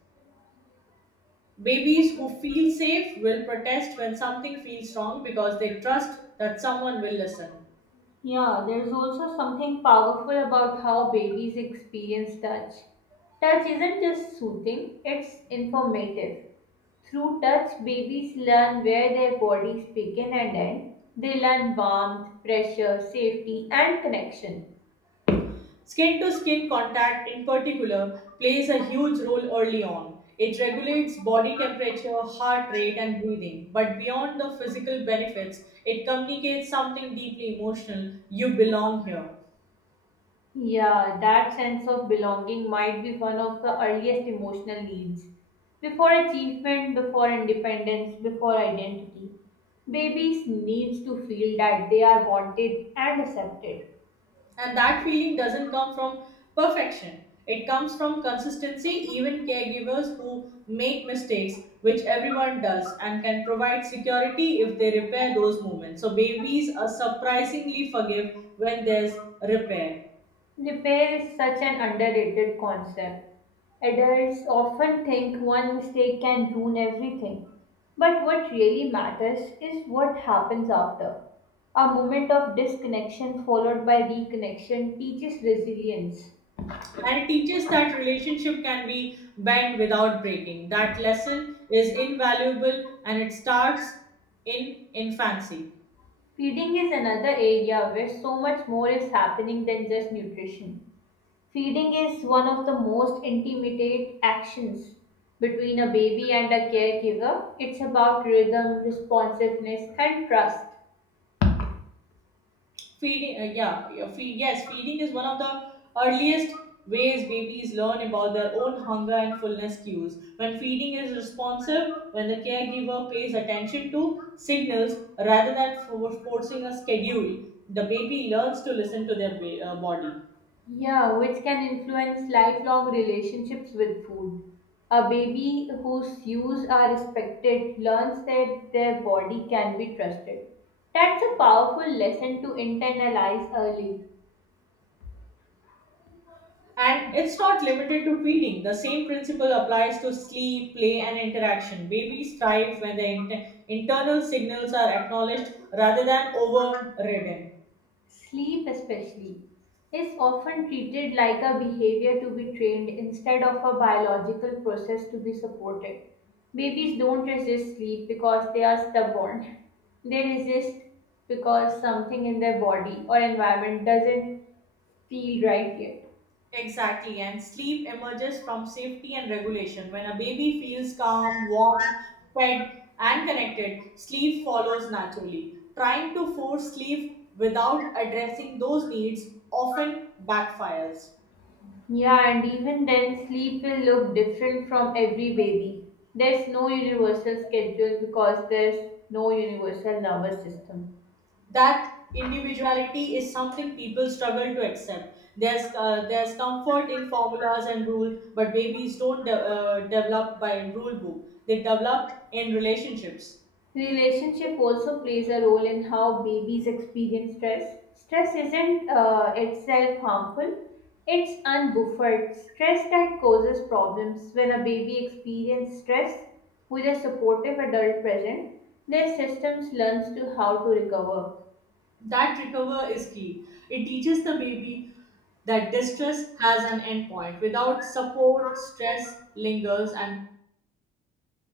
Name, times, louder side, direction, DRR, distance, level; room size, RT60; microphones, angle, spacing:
voice 1, 1.6-6.1 6.4-7.6 11.0-11.1 26.0-28.1 28.4-30.1 30.4-35.5 35.8-38.0 38.3-39.3 43.7-43.8 54.6-56.2 56.6-57.1 57.5-60.4 60.7-61.6 61.8-68.3 68.6-69.1 69.4-69.9 87.0-89.1 89.4-91.4 91.7-93.9 94.5-95.6 113.0-115.6 115.9-116.5 116.9-120.1 120.4-124.1 124.4-127.4 127.7-130.1 146.8-153.4 153.7-157.5 176.5-181.9 182.3-182.6 183.0-183.7 184.1-185.5 185.8-187.0 187.3-189.2 189.5-190.9 201.5-201.8 202.1-205.0 205.4-211.1 211.5-212.0 212.3-213.3 232.0-233.3 233.7-234.8 235.5-240.1, right 2 dB, 20° right, 2 dB, 0.6 m, -26 dB
voice 2, 8.2-12.6 13.4-16.3 17.1-20.8 21.2-24.6 31.6-31.7 32.7-32.8 40.5-45.1 45.8-49.3 49.9-53.8 70.6-73.1 73.8-77.4 78.0-81.1 81.7-86.1 86.6-87.0 87.7-87.8 96.4-100.7 101.5-104.8 105.4-110.6 111.4-111.7 130.7-134.3 134.9-140.4 140.9-143.9 146.3-146.4 158.3-159.3 159.9-165.9 166.5-169.5 170.0-170.7 171.3-174.3 175.1-175.9 181.2-181.4 181.7-181.9 189.7-189.8 191.6-195.8 196.1-198.8 199.1-200.8 202.2-202.3 207.4-207.5 213.7-217.6 218.1-220.5 221.1-222.2 222.6-226.1 226.7-228.4 228.9-231.3 238.4-238.6, left 3 dB, 80° left, 5 dB, 0.6 m, -24 dB
2.4 x 2.1 x 3.3 m, 0.67 s
cardioid pair, 110°, 17 cm